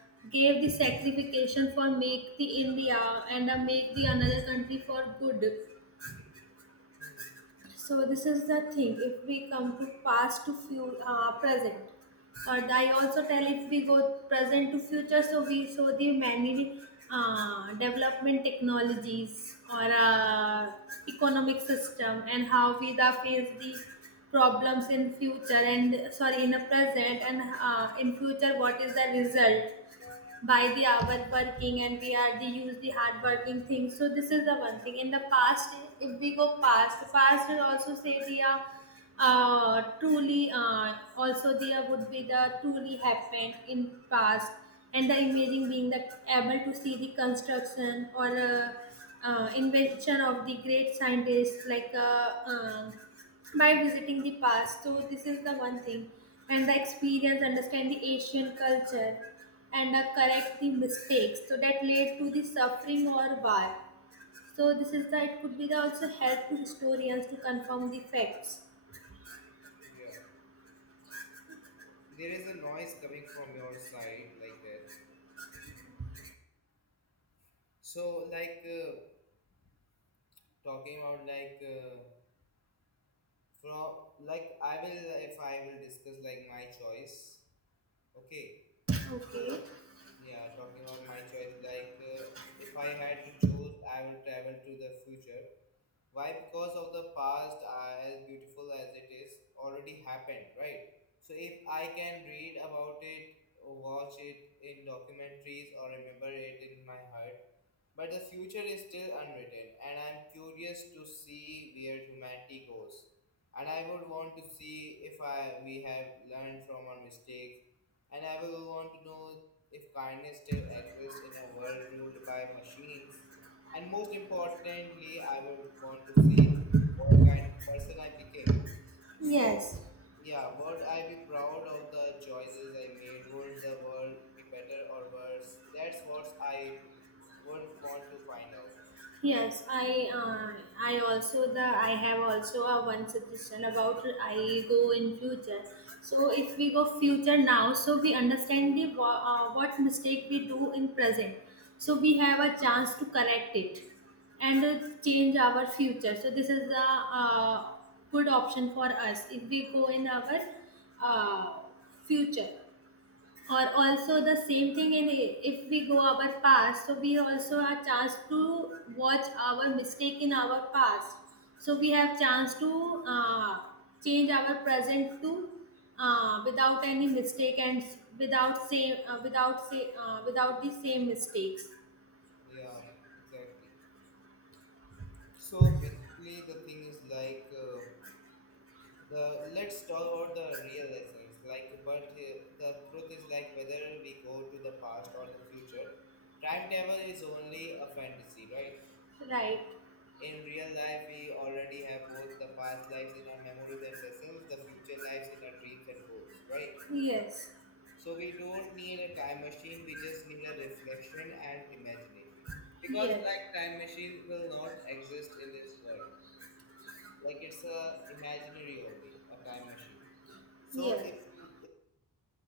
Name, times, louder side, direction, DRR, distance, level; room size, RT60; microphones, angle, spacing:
voice 1, 0.3-5.5 7.9-10.3 10.7-11.7 12.4-16.7 17.1-19.3 19.7-20.7 21.2-23.8 24.3-29.6 30.4-38.6 39.2-43.9 44.1-44.4 44.9-46.0 46.3-48.7 49.2-52.9 53.5-56.0 56.5-59.1 59.7-63.7 64.6-68.3 71.1-71.2 88.9-89.6 126.2-127.3 129.2-129.6 139.2-143.1 143.5-145.6 146.1-151.3 151.9-153.6 154.4-157.7 158.1-160.4 161.0-161.6 162.1-162.5 163.5-168.7 169.0-171.0 171.7-173.6 174.0-175.4 176.0-177.8 178.2-181.5 185.6-185.7 199.3-199.6 206.9-207.2 209.9-210.0 212.9-213.2 220.7-221.0, right 2 dB, 35° right, 5 dB, 1.3 m, -28 dB
voice 2, 30.0-30.4 69.8-70.2 72.1-74.8 77.8-79.0 80.6-82.1 83.6-87.4 88.1-88.5 89.3-89.6 90.2-92.3 92.6-95.5 96.1-100.8 101.3-103.2 103.6-107.3 108.0-113.0 113.5-117.5 118.1-119.4 119.7-123.1 123.7-126.5 127.0-127.4 127.7-128.5 129.4-129.6 130.2-134.2 134.5-136.7 137.4-138.7 151.9-152.0 182.4-182.8 183.3-183.5 185.4-185.9 186.2-187.9 189.1-195.9 196.4-198.7 200.2-206.7 208.0-212.2 212.8-216.0 217.2-220.0 220.7-221.1 221.4-221.7, left 2 dB, 40° left, 3 dB, 2.0 m, -41 dB
10.0 x 8.3 x 4.5 m, 0.80 s
cardioid pair, 70°, 42 cm